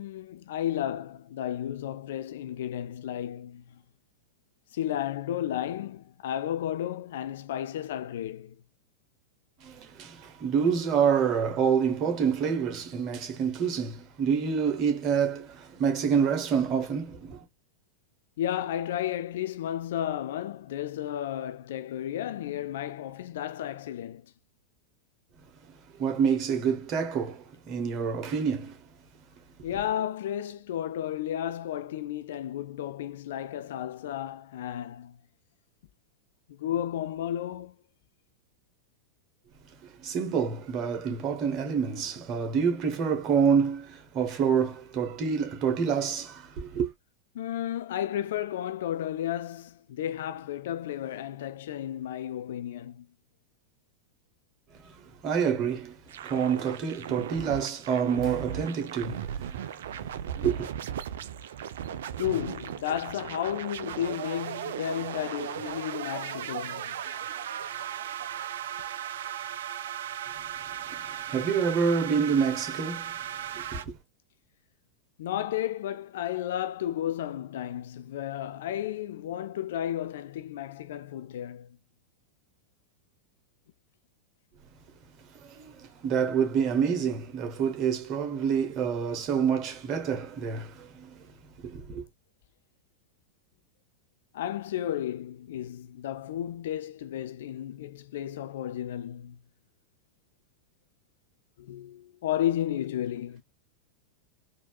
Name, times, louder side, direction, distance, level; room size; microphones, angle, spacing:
voice 1, 0.0-3.8 4.7-8.5 18.4-24.3 29.6-35.2 36.5-37.8 47.3-53.1 62.2-67.0 75.2-81.8 94.3-99.4 101.6-103.4, left 11 dB, 55° left, 0.3 m, -33 dB
voice 2, 9.6-17.4 25.9-28.8 39.8-46.9 54.7-56.0 56.2-60.7 70.8-73.1 73.5-73.9 85.3-91.3 91.6-92.0, right 7 dB, 35° right, 1.2 m, -28 dB
sound 1, 56.1-73.8, right 10 dB, 60° right, 0.3 m, -37 dB
3.9 x 2.7 x 2.3 m
figure-of-eight pair, 90°, 0 cm